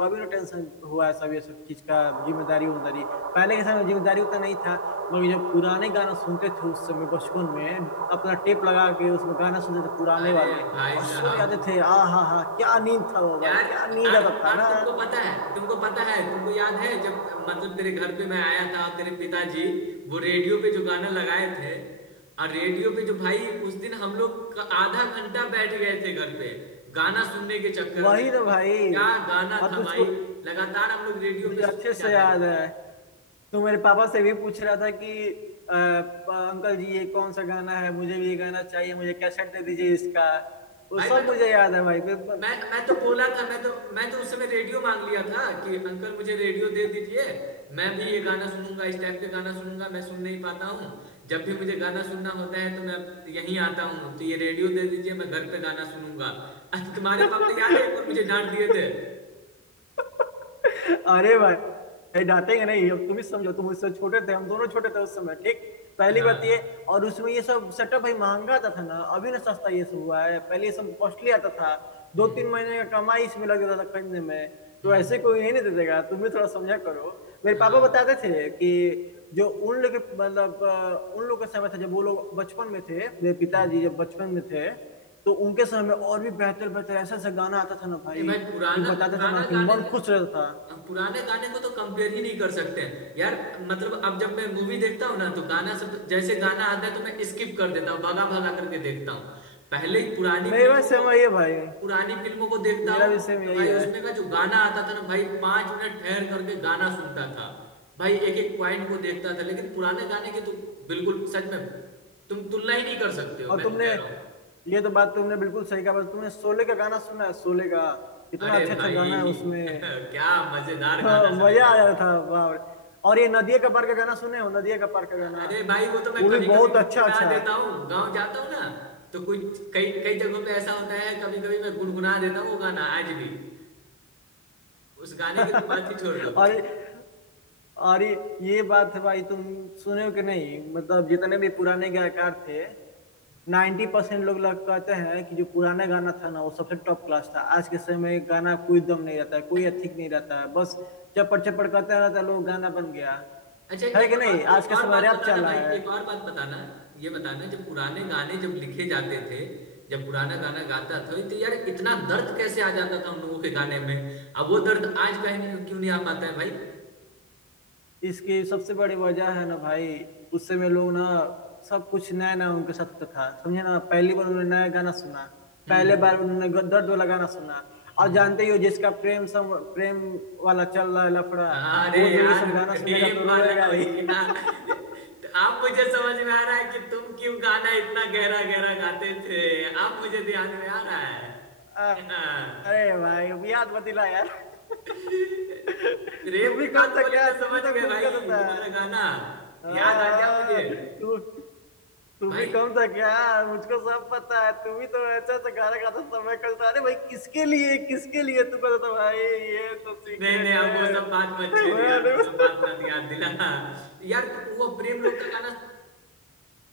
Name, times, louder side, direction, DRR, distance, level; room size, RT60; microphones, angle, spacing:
voice 1, 0.0-1.4 1.9-3.0 3.3-4.8 5.1-10.6 10.9-14.9 27.9-29.0 29.8-30.1 31.4-32.7 33.5-35.4 35.7-40.4 40.9-42.4 57.2-58.2 58.7-58.8 60.0-60.3 60.6-61.6 62.1-65.6 66.0-66.6 66.9-71.8 72.1-74.5 74.8-77.1 77.4-79.0 79.3-84.8 85.3-88.4 88.8-90.6 100.5-101.7 102.8-103.9 113.5-114.0 114.7-118.0 118.3-119.8 121.0-122.6 123.0-125.5 126.2-127.4 135.4-135.8 136.2-137.0 137.8-142.7 143.5-150.7 151.2-153.2 153.9-155.8 168.0-170.1 170.3-171.3 171.7-175.3 175.7-177.6 178.0-181.6 181.9-183.9 184.4-184.5 191.7-192.0 192.6-194.4 194.7-195.0 195.7-198.7 199.6-200.6 201.0-201.2 202.2-211.0 211.5-212.5 215.0-215.4, left 3 dB, 55° left, 12 dB, 1.4 m, -23 dB
sound 1, 1.9-17.7, right 4 dB, 85° right, 2.1 m, -31 dB
voice 2, 10.2-11.5 13.4-13.7 14.0-19.8 20.1-21.8 22.4-26.6 26.9-28.2 28.9-30.2 30.4-31.7 31.9-32.3 41.0-41.3 42.4-47.4 47.7-50.9 51.2-56.4 56.7-58.9 66.1-66.4 72.2-72.3 74.8-75.0 77.6-77.8 83.5-83.6 88.1-89.8 90.7-100.7 101.0-101.1 101.8-103.1 103.5-107.5 108.0-111.7 112.3-114.1 118.4-119.4 119.7-121.8 125.2-128.8 129.1-133.3 135.0-136.4 153.7-156.7 156.9-159.5 159.9-166.6 175.7-175.9 178.0-178.2 181.5-191.3 191.9-192.6 194.9-195.7 196.2-199.3 199.7-200.7 202.3-202.5 210.1-215.5, right 2 dB, 65° right, 7 dB, 5.1 m, -27 dB
28.0 x 24.0 x 8.0 m, 1.2 s
head